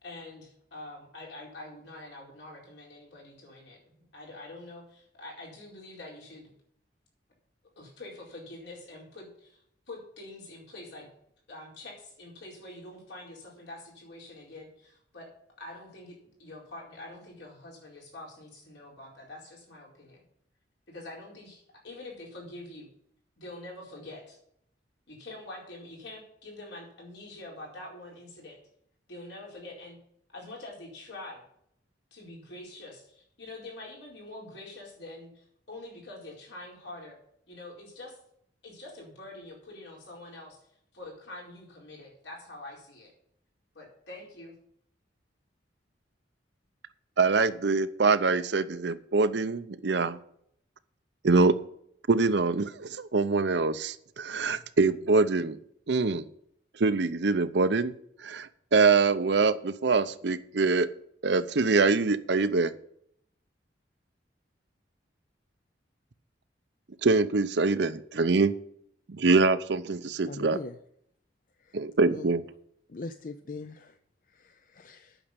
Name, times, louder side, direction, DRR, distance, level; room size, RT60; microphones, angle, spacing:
voice 1, 0.0-6.5 7.8-9.6 9.9-11.1 11.5-15.3 15.6-20.2 20.9-22.9 23.4-24.4 25.1-28.6 29.1-30.0 30.3-31.4 32.1-37.2 37.5-38.2 38.6-40.7 40.9-43.1 43.7-44.5, left 2 dB, 75° left, -2 dB, 4.6 m, -45 dB
voice 2, 47.2-50.2 51.2-51.6 52.1-55.6 55.9-56.2 56.8-57.9 58.2-60.9 61.2-62.7 67.0-68.5 69.1-70.6 71.7-72.4, right 4 dB, 70° right, 13 dB, 0.7 m, -24 dB
voice 3, 70.3-70.8 71.7-71.8 72.1-72.3 72.9-74.0 74.3-75.2, left 3 dB, 45° left, 10 dB, 0.5 m, -41 dB
9.0 x 6.5 x 8.2 m, 0.70 s
head